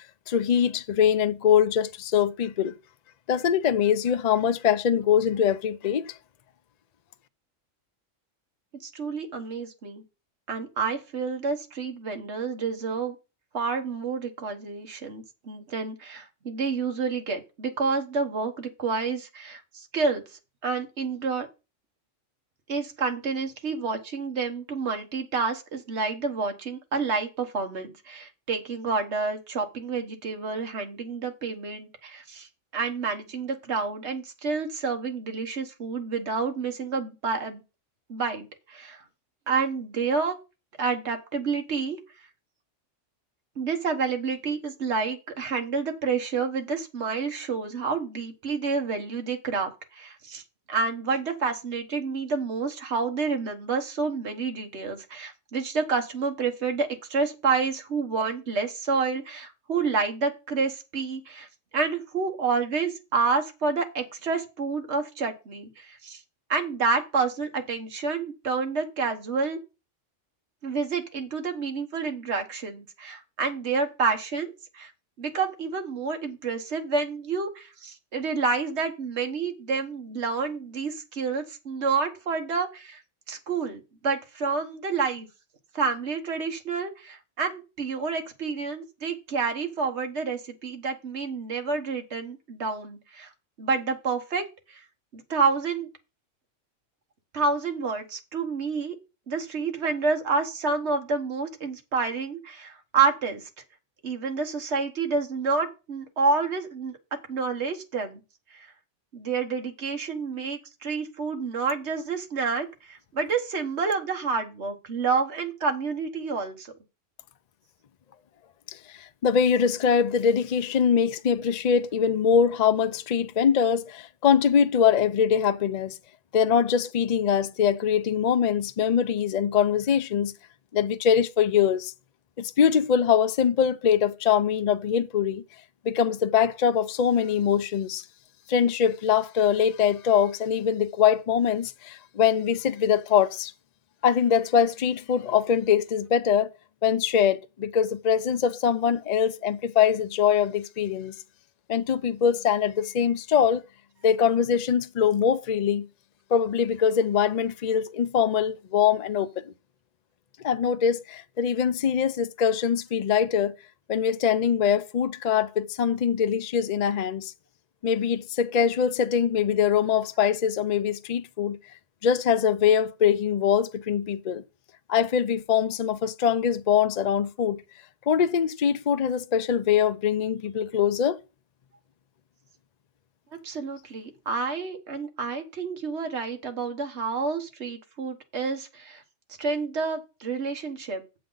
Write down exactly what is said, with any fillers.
through heat, rain, and cold just to serve people. Doesn't it amaze you how much passion goes into every plate? It's truly amazed me. And I feel the street vendors deserve far more recognitions than they usually get because the work requires skills and indoor is continuously watching them to multitask is like the watching a live performance, taking order, chopping vegetable, handing the payment, and managing the crowd and still serving delicious food without missing a bi- bite. And their adaptability, this availability is like handle the pressure with a smile shows how deeply they value their craft. And what the fascinated me the most how they remember so many details, which the customer prefer the extra spice, who want less soil, who like the crispy, and who always ask for the extra spoon of chutney. And that personal attention turned the casual visit into the meaningful interactions, and their passions become even more impressive when you realize that many them learned these skills not for the school but from the life, family traditional, and pure experience. They carry forward the recipe that may never written down but the perfect thousand thousand words. To me, the street vendors are some of the most inspiring artists. Even the society does not n- always n- acknowledge them. Their dedication makes street food not just a snack, but a symbol of the hard work, love, and community also. The way you describe the dedication makes me appreciate even more how much street vendors contribute to our everyday happiness. They are not just feeding us, they are creating moments, memories, and conversations that we cherish for years. It's beautiful how a simple plate of chow mein or bhel puri becomes the backdrop of so many emotions: friendship, laughter, late night talks, and even the quiet moments when we sit with our thoughts. I think that's why street food often tastes better when shared, because the presence of someone else amplifies the joy of the experience. When two people stand at the same stall, their conversations flow more freely, probably because the environment feels informal, warm, and open. I've noticed that even serious discussions feel lighter when we're standing by a food cart with something delicious in our hands. Maybe it's a casual setting, maybe the aroma of spices, or maybe street food just has a way of breaking walls between people. I feel we form some of our strongest bonds around food. Don't you think street food has a special way of bringing people closer? Absolutely. I and I think you are right about the how street food is strengthen the relationship.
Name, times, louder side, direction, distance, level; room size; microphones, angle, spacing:
voice 1, 0.3-2.7 3.3-6.2 118.7-126.0 126.3-130.3 130.7-131.9 132.4-135.4 135.8-138.0 138.5-143.5 144.0-146.5 146.8-151.2 151.7-153.6 154.0-155.9 156.3-159.5 160.4-163.5 163.9-167.3 167.8-171.6 172.0-174.4 174.9-177.6 178.1-181.2, left 8 dB, 50° left, 0.5 m, -23 dB
voice 2, 8.8-10.0 10.5-13.1 13.5-20.2 20.6-21.5 22.7-32.5 32.7-37.6 38.1-39.0 39.5-40.3 40.8-42.0 43.6-50.4 50.7-61.5 61.7-66.2 66.5-69.6 70.6-74.9 75.2-83.0 83.3-85.3 85.7-93.3 93.6-94.8 95.1-95.9 97.3-98.9 99.3-103.5 104.0-106.9 107.3-108.2 108.5-108.7 109.1-116.7 183.4-189.0 189.4-191.0, right 4 dB, 65° right, 1.6 m, -29 dB
7.7 x 7.6 x 3.9 m
omnidirectional pair, 1.3 m